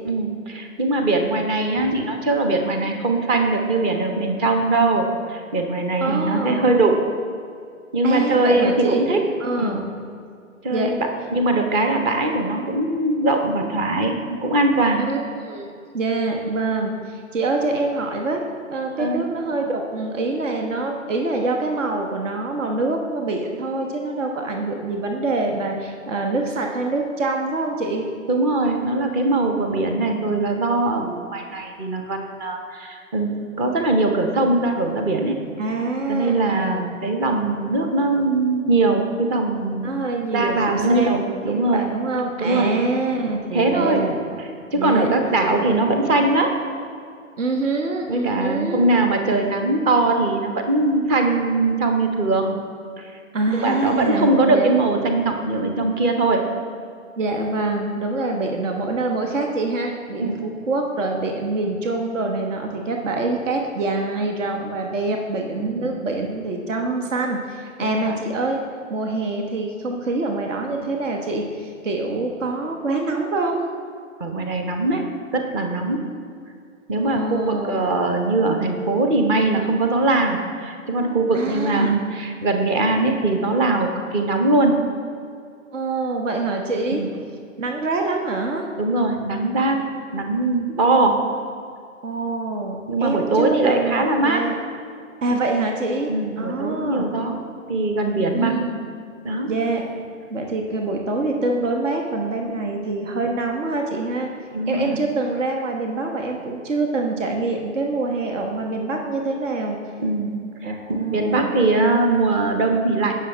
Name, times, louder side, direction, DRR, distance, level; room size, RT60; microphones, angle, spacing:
voice 1, 0.0-7.0 7.9-9.2 9.6-9.8 10.6-10.9 11.3-15.0 18.9-19.2 28.3-33.3 33.6-35.4 36.1-39.9 40.3-41.8 42.4-42.8 43.5-44.0 44.4-46.5 48.1-52.6 53.0-53.1 53.6-56.4 60.2-60.4 65.6-65.9 67.8-68.2 74.2-75.0 75.3-76.0 76.9-84.8 87.0-87.1 88.8-89.8 90.1-91.1 92.9-94.4 96.1-97.4 97.7-98.6 99.2-99.5 104.5-105.0 110.0-113.1, right 2 dB, 15° right, 4 dB, 0.5 m, -21 dB
voice 2, 6.0-6.7 8.0-9.1 9.4-9.9 10.7-10.9 15.1-18.4 18.7-28.1 35.6-37.0 39.8-44.2 44.7-45.1 47.4-48.8 53.3-54.7 57.2-68.6 68.9-73.6 77.0-77.9 81.3-81.9 85.7-87.0 87.6-88.7 92.0-94.5 95.2-97.0 98.3-98.8 99.5-100.0 100.3-104.3 104.7-109.8 110.6-111.5, right 2 dB, 60° right, 3 dB, 1.2 m, -25 dB
17.5 x 6.4 x 3.4 m, 2.3 s
figure-of-eight pair, 115°, 41 cm